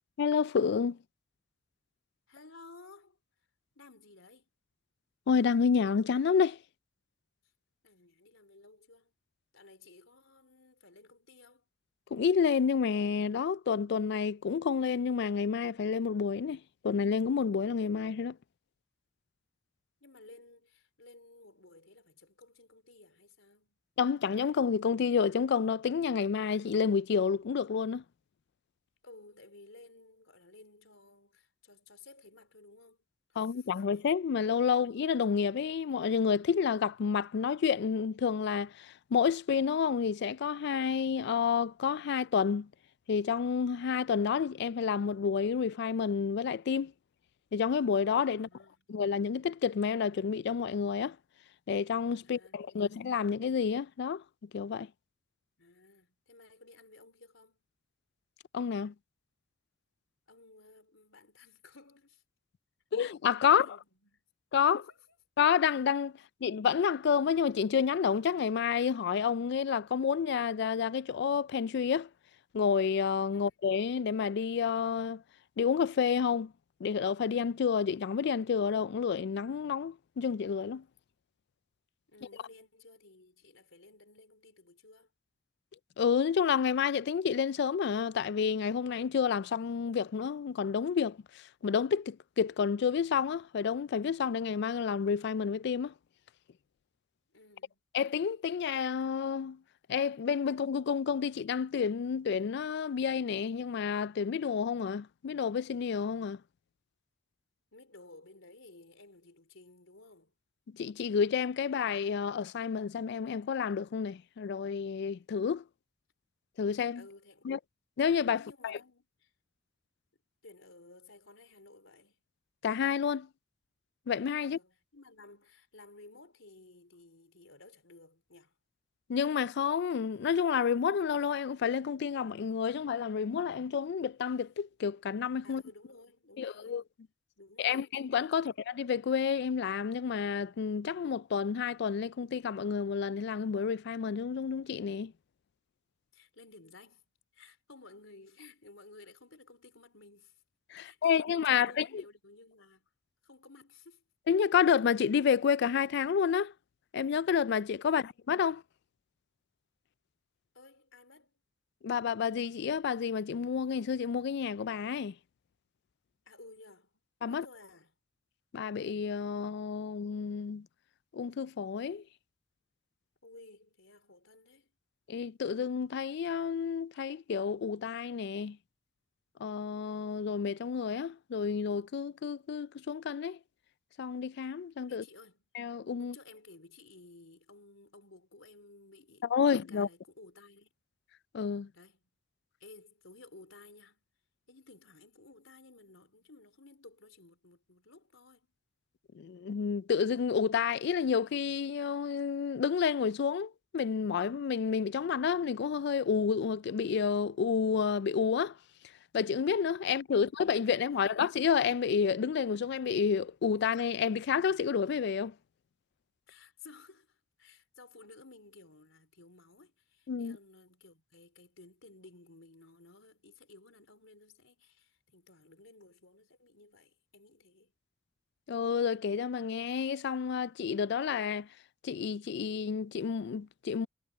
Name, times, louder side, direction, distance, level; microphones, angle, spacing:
voice 1, 0.2-1.0 5.3-6.6 12.1-18.4 24.0-28.0 33.4-42.7 43.1-46.9 47.5-48.5 48.9-51.2 51.7-54.9 58.5-58.9 62.9-63.8 64.5-64.8 65.4-66.1 66.4-72.1 72.5-75.2 75.6-76.5 76.8-80.8 86.0-95.9 97.9-99.6 99.9-106.4 110.7-115.6 116.6-117.0 117.4-117.6 118.0-118.8 122.6-123.3 124.1-124.6 129.1-135.6 136.4-136.8 137.6-145.1 150.7-152.0 154.3-156.5 156.9-158.6 161.8-165.2 167.2-167.5 168.5-170.7 171.1-172.0 175.1-178.6 179.4-183.4 184.0-185.0 185.5-186.2 189.2-189.9 191.3-191.7 199.1-208.6 209.1-215.3 220.1-220.4 228.5-231.5 231.8-233.9, left 7 dB, 55° left, 0.3 m, -30 dB
voice 2, 2.3-3.2 3.8-4.5 7.8-9.1 9.5-11.7 20.0-23.8 29.0-33.7 48.4-48.9 52.2-52.9 55.6-57.6 60.3-62.2 63.5-64.2 64.6-65.2 82.1-85.1 97.3-97.8 107.7-110.3 117.0-117.6 118.3-119.3 120.4-122.2 124.4-128.6 135.4-136.8 137.4-137.9 138.3-138.6 146.1-147.1 147.3-150.4 150.8-152.9 153.2-154.0 157.8-158.1 160.5-161.3 166.3-166.9 167.3-168.0 173.2-174.7 184.9-185.5 186.0-190.7 191.7-192.0 192.6-194.0 194.5-198.5 210.1-210.3 210.9-211.2 216.3-227.7, left 3 dB, 80° left, 3.7 m, -56 dB
head